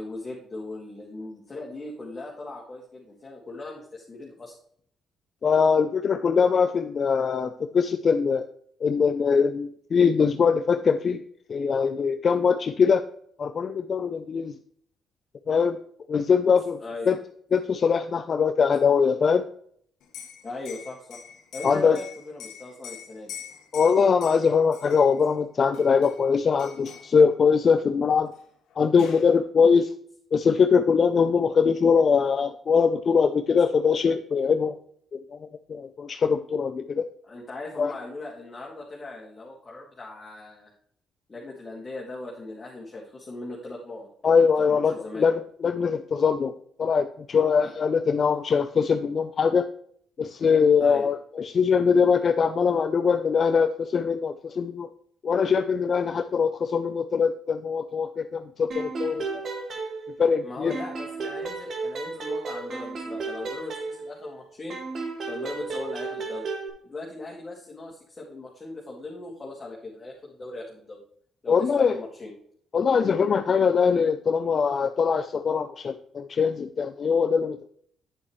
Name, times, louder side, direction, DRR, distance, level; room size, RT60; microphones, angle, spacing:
voice 1, 0.0-4.5 16.8-17.1 20.4-21.2 21.5-23.3 37.2-40.7 41.3-44.1 44.6-45.3 47.6-47.7 50.8-51.0 60.4-64.8 65.3-66.5 66.8-71.0 71.4-72.3, left 2 dB, 30° left, -3 dB, 2.1 m, -38 dB
voice 2, 5.4-8.5 8.8-11.2 11.5-13.0 13.4-14.6 15.5-15.8 16.1-16.8 17.1-17.2 17.5-19.4 21.6-22.0 23.7-28.3 28.8-29.9 30.3-34.7 35.1-37.1 37.8-37.9 44.2-46.5 46.8-49.7 50.2-54.9 55.2-59.5 60.2-60.8 71.5-72.0 72.7-77.7, left 6 dB, 45° left, 9 dB, 0.5 m, -22 dB
Liquid, 20.0-25.3 25.7-26.3 26.6-27.2 28.3-28.4 28.7-29.3, left 9 dB, 85° left, 1.5 m, -44 dB
sound 1, 58.7-60.4 60.7-64.3 64.7-66.7, right 3 dB, 55° right, 1.8 m, -33 dB
8.9 x 7.0 x 3.1 m, 0.63 s
cardioid pair, 90°, 0 cm